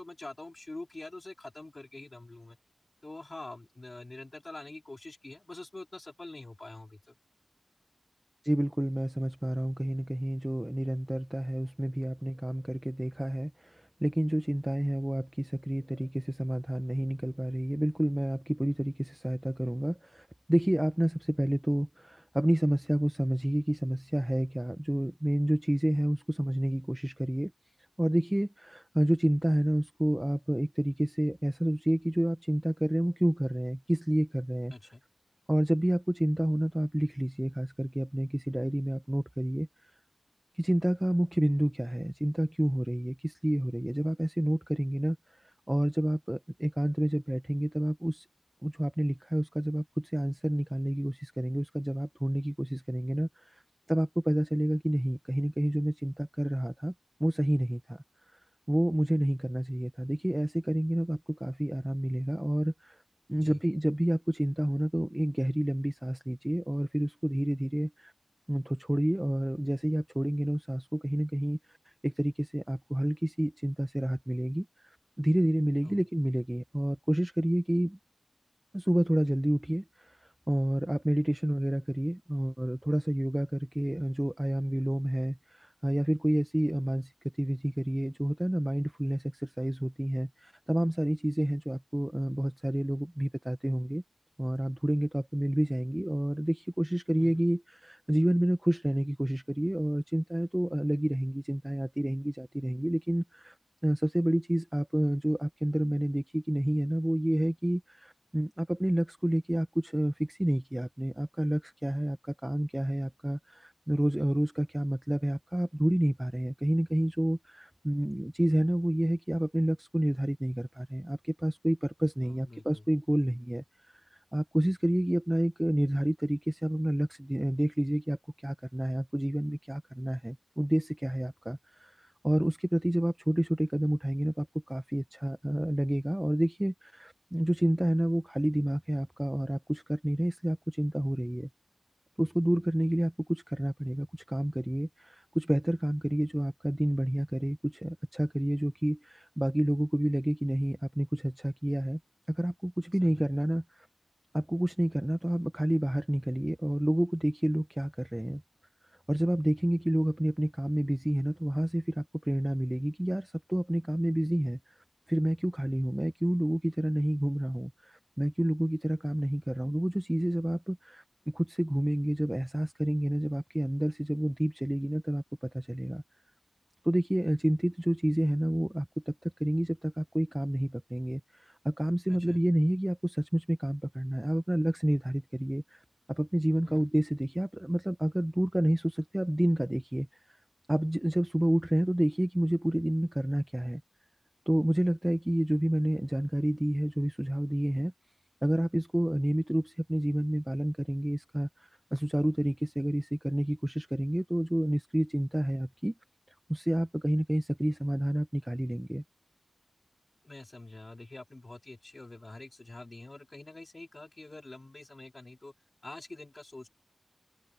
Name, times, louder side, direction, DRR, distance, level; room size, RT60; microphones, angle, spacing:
voice 1, 0.0-2.6 3.0-7.2 34.7-35.0 63.3-63.6 75.8-76.0 97.1-97.5 122.2-122.8 153.0-153.3 182.1-182.4 186.6-186.9 210.2-215.5 215.8-216.7, left 2 dB, 50° left, 3.9 m, -46 dB
voice 2, 8.4-27.5 28.0-34.7 35.5-39.7 40.5-48.3 48.6-53.6 53.9-56.9 57.2-58.0 58.7-63.0 63.3-68.1 68.5-71.8 72.0-78.0 78.7-87.1 87.4-94.0 94.4-103.5 103.8-141.5 142.2-152.0 152.3-153.9 154.3-158.4 159.1-164.6 165.1-176.0 176.8-185.8 186.1-190.1 190.7-193.8 194.5-197.9 198.4-205.9 206.5-209.0, right 1 dB, 15° right, 1.2 m, -29 dB
open air
wide cardioid pair, 55°, 0 cm